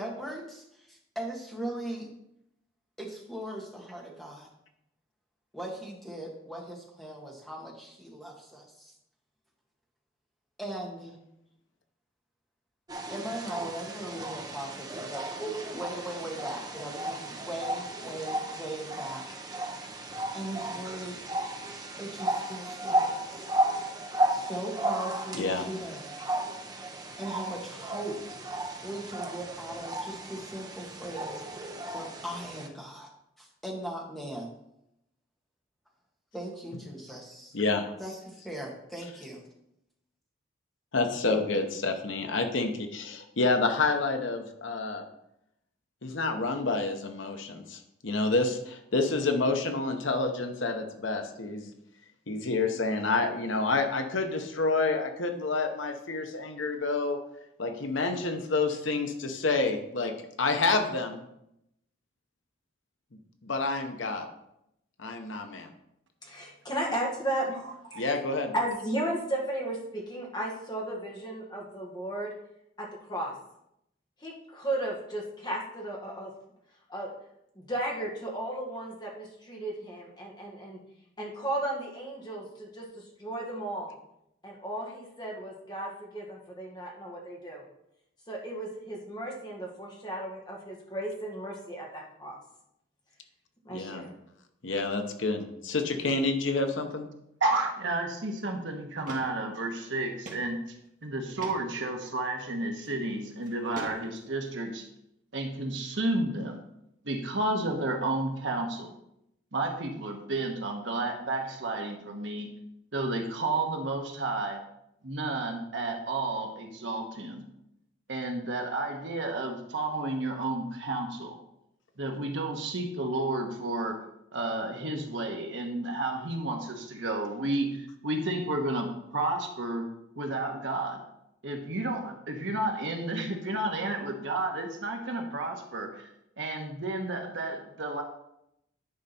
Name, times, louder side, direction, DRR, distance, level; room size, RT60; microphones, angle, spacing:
voice 1, 0.0-2.1 3.0-4.5 5.5-8.9 10.6-11.2 13.1-19.3 20.3-21.2 22.0-23.5 24.3-26.2 27.2-28.2 28.8-31.4 31.9-33.1 33.4-34.5 36.3-37.5 38.0-39.4, right 1 dB, ahead, -2 dB, 1.7 m, -39 dB
sound 1, 12.9-32.7, right 1 dB, 20° right, 0.7 m, -34 dB
voice 2, 37.5-37.9 40.9-45.0 46.0-51.7 52.3-57.2 57.6-61.2 63.4-64.3 65.0-65.7 68.0-68.5 93.7-94.0 94.6-97.1, left 3 dB, 80° left, 6 dB, 1.0 m, -28 dB
voice 3, 66.2-67.6 68.5-72.3 72.8-73.3 74.2-76.3 76.9-77.1 77.6-80.8 81.2-83.9 84.4-87.6 88.3-92.4 93.6-94.1, right 1 dB, 20° left, -2 dB, 1.8 m, -35 dB
voice 4, 97.4-100.6 101.0-104.9 105.3-106.6 107.0-108.9 109.5-112.5 112.9-114.6 115.0-117.4 118.1-121.4 122.0-124.0 124.3-129.9 130.2-131.0 131.4-136.1 136.4-138.0, right 2 dB, 70° right, 3 dB, 1.2 m, -31 dB
sound 2, 98.4-98.5 99.0-99.2 99.5-99.6 100.2-100.4 100.8-100.9 101.4-101.6 102.7-102.9 103.4-104.3, right 1 dB, 40° right, 1.9 m, -42 dB
10.5 x 5.2 x 4.4 m, 0.80 s
head